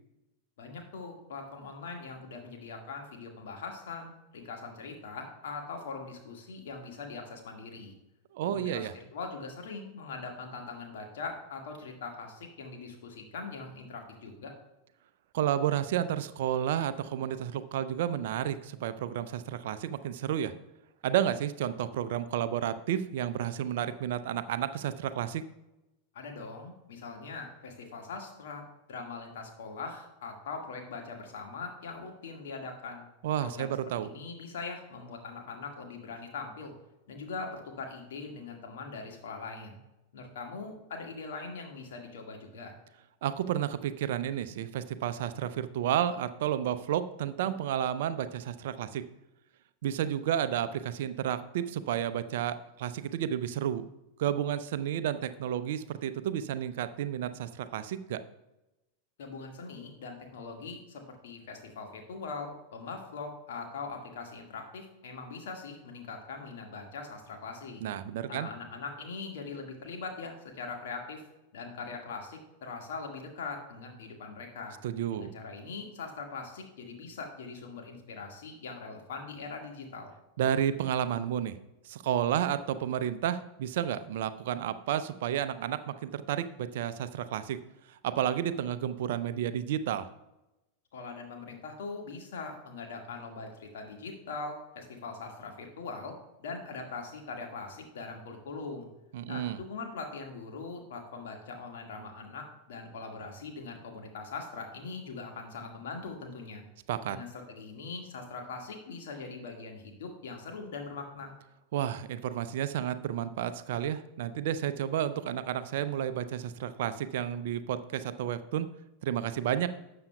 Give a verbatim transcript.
Banyak tuh platform online yang udah menyediakan video pembahasan, ringkasan cerita, atau forum diskusi yang bisa diakses mandiri. Oh iya Komunitas ya. virtual juga sering mengadakan tantangan baca atau cerita klasik yang didiskusikan yang interaktif juga. Kolaborasi antar sekolah atau komunitas lokal juga menarik supaya program sastra klasik makin seru ya. Ada nggak sih contoh program kolaboratif yang berhasil menarik minat anak-anak ke sastra klasik? Ada dong, misalnya festival sastra, drama lintas sekolah, atau proyek baca bersama yang rutin diadakan. Wah, saya Program baru seperti tahu. ini bisa ya membuat anak-anak lebih berani tampil dan juga bertukar ide dengan teman dari sekolah lain. Menurut kamu, ada ide lain yang bisa dicoba juga? Aku pernah kepikiran ini sih, festival sastra virtual atau lomba vlog tentang pengalaman baca sastra klasik. Bisa juga ada aplikasi interaktif supaya baca klasik itu jadi lebih seru. Gabungan seni dan teknologi seperti itu tuh bisa ningkatin minat sastra klasik nggak? Gabungan seni dan teknologi seperti festival virtual, lomba vlog, atau aplikasi interaktif memang bisa sih meningkatkan minat baca sastra klasik. Nah, benar kan? Karena anak-anak ini jadi lebih terlibat ya secara kreatif dan karya klasik terasa lebih dekat dengan kehidupan mereka. Setuju. Dengan cara ini, sastra klasik jadi bisa jadi sumber inspirasi yang relevan di era digital. Dari pengalamanmu nih, sekolah atau pemerintah bisa nggak melakukan apa supaya anak-anak makin tertarik baca sastra klasik? Apalagi di tengah gempuran media digital. Sekolah dan pemerintah tuh bisa mengadakan lomba cerita digital, festival sastra virtual, dan adaptasi karya klasik dalam kurikulum. Nah, Mhm. dukungan pelatihan guru, platform baca online ramah anak, dan kolaborasi dengan komunitas sastra ini juga akan sangat membantu tentunya. Dengan Sepakat. strategi ini, sastra klasik bisa jadi bagian hidup yang seru dan bermakna. Wah, informasinya sangat bermanfaat sekali ya. Nanti deh saya coba untuk anak-anak saya mulai baca sastra klasik yang di podcast atau webtoon. Terima kasih banyak.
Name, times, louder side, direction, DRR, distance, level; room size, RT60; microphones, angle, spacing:
voice 1, 0.6-7.9 8.5-14.5 26.1-33.1 33.4-33.7 34.0-36.7 37.1-39.8 40.1-42.7 59.2-67.8 68.3-71.2 71.5-74.8 75.1-80.1 90.9-98.9 99.3-106.6 107.1-111.3, left 4 dB, 55° left, 2 dB, 1.7 m, -41 dB
voice 2, 8.3-8.9 15.3-20.5 21.0-25.4 33.2-34.1 43.2-49.0 49.8-53.8 54.2-58.2 67.8-68.5 74.8-75.3 80.4-81.6 81.8-87.6 87.9-90.1 99.1-99.6 106.9-107.2 111.7-118.7 119.0-119.7, right 10 dB, 55° right, 13 dB, 0.5 m, -31 dB
12.5 x 7.7 x 2.3 m, 0.95 s
figure-of-eight pair, 90°, 0 cm